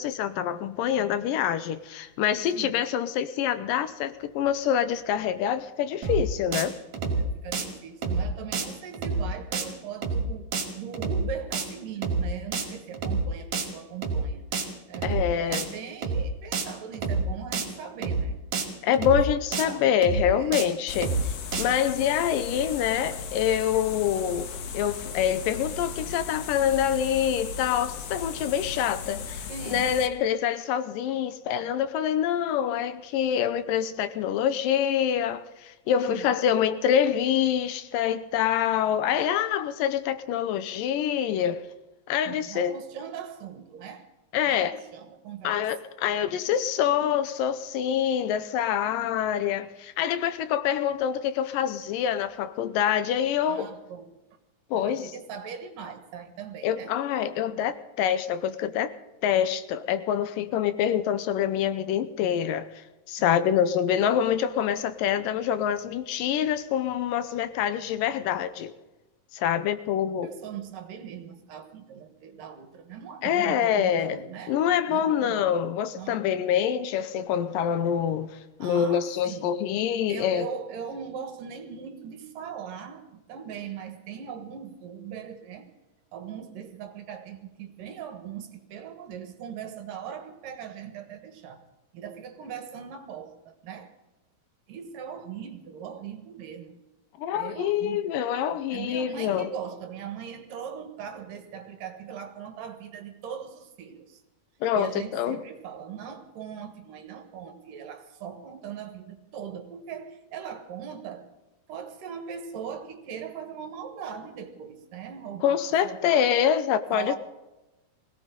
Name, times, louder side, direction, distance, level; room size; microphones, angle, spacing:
voice 1, 0.0-6.7 15.0-15.7 18.8-41.7 42.1-42.7 44.3-44.8 45.4-53.7 54.7-55.1 56.6-58.9 59.2-68.7 69.3-70.3 73.2-74.2 74.5-80.5 97.2-99.5 104.6-105.4 115.4-117.2, left 9 dB, 80° left, 2.3 m, -26 dB
sound 1, 6.0-6.2 6.5-6.7 6.9-7.2 7.5-7.6 8.0-8.2 8.5-8.7 8.9-9.2 9.5-9.7 10.0-10.2 10.5-10.7 10.9-11.2 11.5-11.7 12.0-12.2 12.5-12.6 12.9-13.2 13.5-13.7 14.0-14.2 14.5-14.7 14.9-15.2 15.5-15.7 16.0-16.2 16.5-16.7 16.9-17.2 17.5-17.7 18.0-18.2 18.5-18.7 18.9-19.2 19.5-19.6 20.0-20.2 20.5-20.7 20.9-21.2 21.5-21.6, right 5 dB, 55° right, 3.5 m, -27 dB
voice 2, 7.1-10.5 10.7-14.4 14.9-18.4 19.1-19.2 19.5-19.9 20.2-20.6 29.5-29.9 36.1-36.3 42.3-44.1 44.5-45.6 53.4-54.2 54.7-56.9 63.2-63.3 69.5-69.7 70.2-74.6 74.9-75.5 76.0-76.3 78.6-79.5 80.1-85.7 86.1-91.6 91.9-93.9 94.7-96.8 97.3-98.2 98.7-104.2 104.7-111.3 111.7-116.3 116.9-117.2, right 8 dB, 70° right, 3.0 m, -40 dB
sound 2, 20.9-30.1, left 5 dB, 65° left, 1.9 m, -37 dB
21.5 x 17.0 x 3.9 m
omnidirectional pair, 4.1 m